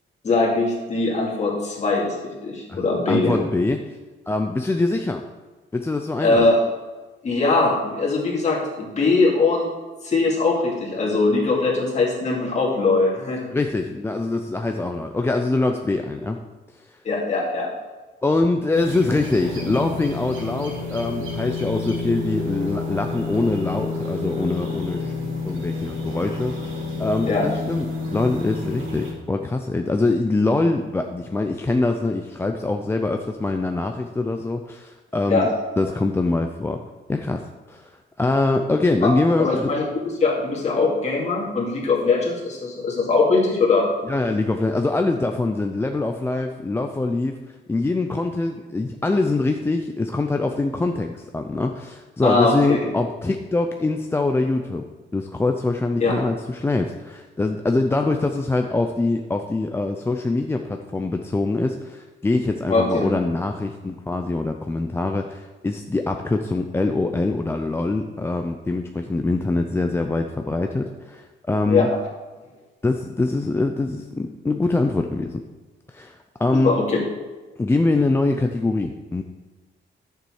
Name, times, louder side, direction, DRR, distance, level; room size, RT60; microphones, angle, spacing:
voice 1, 0.2-3.4 6.2-6.6 7.2-9.7 10.0-13.4 17.0-17.7 27.2-27.4 35.3-35.5 39.0-39.1 39.4-39.9 40.2-43.9 52.2-52.9 56.0-56.2 62.7-63.1 71.7-72.0 76.6-77.0, left 3 dB, 35° left, -3 dB, 2.3 m, -21 dB
voice 2, 2.7-3.9 4.3-5.2 5.7-6.5 13.5-16.4 18.2-25.1 25.4-35.5 35.8-36.8 37.1-37.9 38.2-39.7 44.0-47.4 47.7-54.8 55.1-71.9 72.8-75.4 75.9-76.7 77.6-79.2, left 2 dB, 10° left, 4 dB, 0.4 m, -24 dB
sound 1, 18.7-29.1, left 3 dB, 80° right, 3.3 m, -29 dB
11.0 x 6.9 x 4.8 m, 1.3 s
wide cardioid pair, 180°, 20 cm